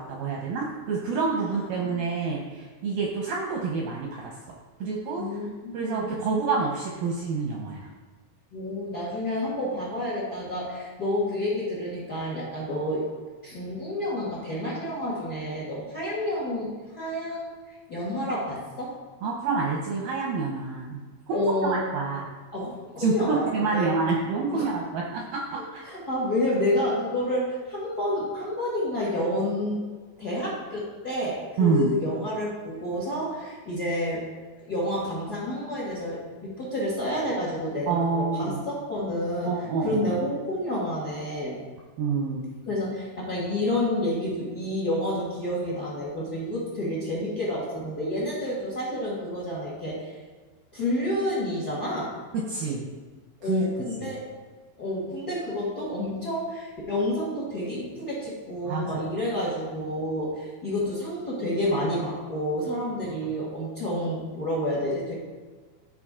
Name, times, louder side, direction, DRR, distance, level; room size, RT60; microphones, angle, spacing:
voice 1, 0.0-4.6 4.8-5.3 5.7-7.9 19.2-21.0 21.3-22.3 23.0-25.8 31.6-32.0 37.9-38.6 39.5-40.1 42.0-42.5 52.3-52.9 53.5-53.7 54.0-54.1 58.7-58.9, right 4 dB, 80° right, -1 dB, 2.1 m, -27 dB
voice 2, 1.4-2.1 5.2-6.1 8.5-13.1 13.4-17.5 17.9-18.9 21.3-21.8 22.5-24.0 24.5-24.7 25.5-29.8 30.2-34.3 34.6-41.6 42.7-50.1 50.7-52.1 53.4-54.3 54.8-65.1, left 1 dB, 60° left, -7 dB, 1.0 m, -29 dB
11.5 x 5.0 x 3.7 m, 1.4 s
omnidirectional pair, 5.2 m